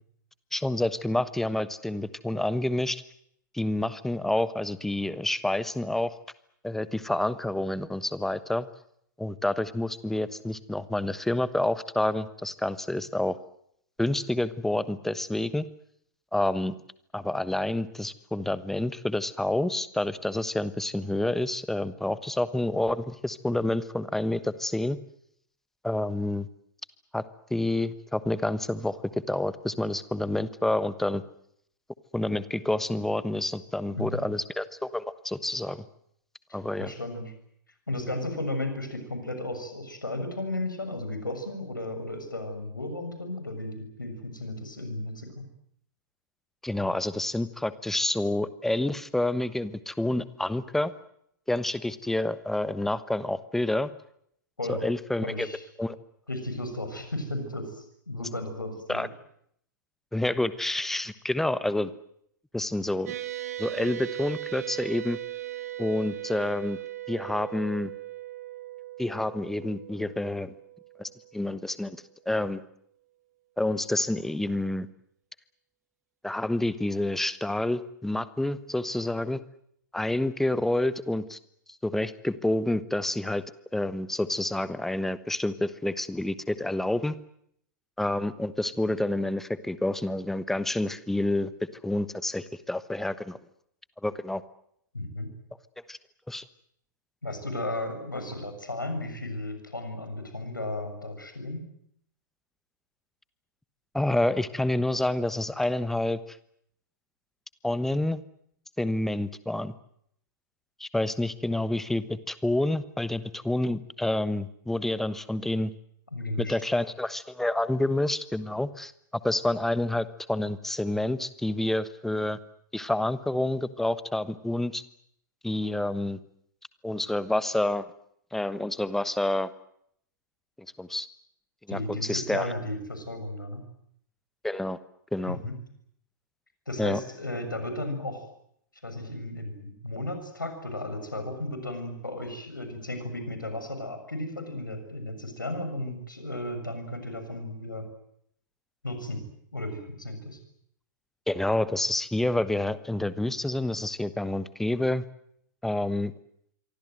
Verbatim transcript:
Schon selbst gemacht, die haben halt den Beton angemischt. Die machen auch, also die schweißen auch äh, die Verankerungen und so weiter. Und dadurch mussten wir jetzt nicht nochmal eine Firma beauftragen. Das Ganze ist auch günstiger geworden deswegen. Ähm, aber allein das Fundament für das Haus, dadurch, dass es ja ein bisschen höher ist, äh, braucht es auch ein ordentliches Fundament von ein Meter zehn. Ähm, hat die, ich glaube, eine ganze Woche gedauert, bis mal das Fundament war und dann Fundament gegossen worden ist und dann wurde alles wieder zugemacht sozusagen. Aber ja. Verstanden. Und das ganze Fundament besteht komplett aus, aus Stahlbeton, nehme ich an, also gegossen, oder, oder ist da Hohlraum drin? Oder wie, wie funktioniert das in Mexiko? Genau, also das sind praktisch so L-förmige Betonanker. Gern schicke ich dir äh, im Nachgang auch Bilder. Voll. So L-förmige Beton. Richtig Lust drauf. Ich finde das super interessant. Ja gut, genau, also das sind so, so L-Betonklötze eben und ähm, die haben, die haben eben ihre, ich weiß nicht, wie man das nennt, ähm, bei uns, das sind eben, da haben die diese Stahlmatten sozusagen eingerollt und zurechtgebogen, dass sie halt ähm, sozusagen eine bestimmte Flexibilität erlauben. Ähm, und das wurde dann im Endeffekt gegossen. Also wir haben ganz schön viel Beton tatsächlich dafür hergenommen. Aber genau, mhm. auf dem steht das. Weißt du da, weißt du da Zahlen, wie viele Tonnen an Beton da, da stehen? Äh, ich kann dir nur sagen, dass es eineinhalb Tonnen Zement waren. Ich weiß nicht genau, wie viel Beton, weil der Beton ähm, wurde ja dann von denen mit der kleinen Maschine angemischt, genau. Aber es waren eineinhalb Tonnen Zement, die wir für die Verankerung gebraucht haben und die ähm, unsere Wasser, ähm, unsere Wasser, Dingsbums, die Narkozisterne. Die Versorgung da, ne? Genau, genau. Das heißt, ja. äh, da wird dann auch, ich weiß nicht, im, im Monatstakt oder alle zwei Wochen wird dann bei euch äh, die zehn Kubikmeter Wasser da abgeliefert in der, in der Zisterne und äh, dann könnt ihr davon wieder nutzen. Oder wie funktioniert das? Genau, das ist hier, weil wir in der Wüste sind, das ist hier gang und gäbe. Ähm,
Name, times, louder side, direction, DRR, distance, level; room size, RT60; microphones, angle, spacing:
voice 1, 0.5-3.0 3.5-6.1 6.6-8.7 9.2-13.4 14.0-15.7 16.3-16.7 17.1-25.0 25.8-26.5 27.1-27.2 27.5-31.2 32.1-35.8 36.5-36.9 46.6-50.9 51.5-53.9 54.7-55.5 55.8-56.0 58.9-59.1 60.1-61.9 62.5-63.1 63.6-65.2 65.8-66.8 67.1-67.9 69.0-70.5 71.0-72.0 72.3-72.6 73.6-74.9 76.2-79.4 79.9-81.4 81.8-83.4 83.7-87.2 88.0-91.5 91.8-93.4 94.0-94.4 95.9-96.0 96.3-96.4 103.9-106.4 107.6-108.2 108.8-109.7 110.8-115.7 116.4-118.9 119.2-122.4 122.7-124.8 125.4-126.2 126.8-127.9 128.3-129.5 130.8-131.1 131.7-132.5 134.4-134.8 135.1-135.4 136.8-137.0 151.3-155.0 155.6-156.1, left 1 dB, 5° left, 16 dB, 1.2 m, -28 dB
voice 2, 33.9-34.2 36.5-37.3 37.9-45.4 54.6-54.8 55.2-55.6 56.3-59.1 94.9-95.3 97.2-101.7 116.1-116.6 131.7-133.6 135.3-135.6 136.7-138.2 138.8-147.9 148.8-149.3 149.5-150.4, left 1 dB, 80° left, 8 dB, 7.2 m, -34 dB
sound 1, 63.1-71.7, right 14 dB, 55° right, 2.0 m, -39 dB
27.0 x 24.0 x 7.9 m, 0.71 s
figure-of-eight pair, 105°, 10 cm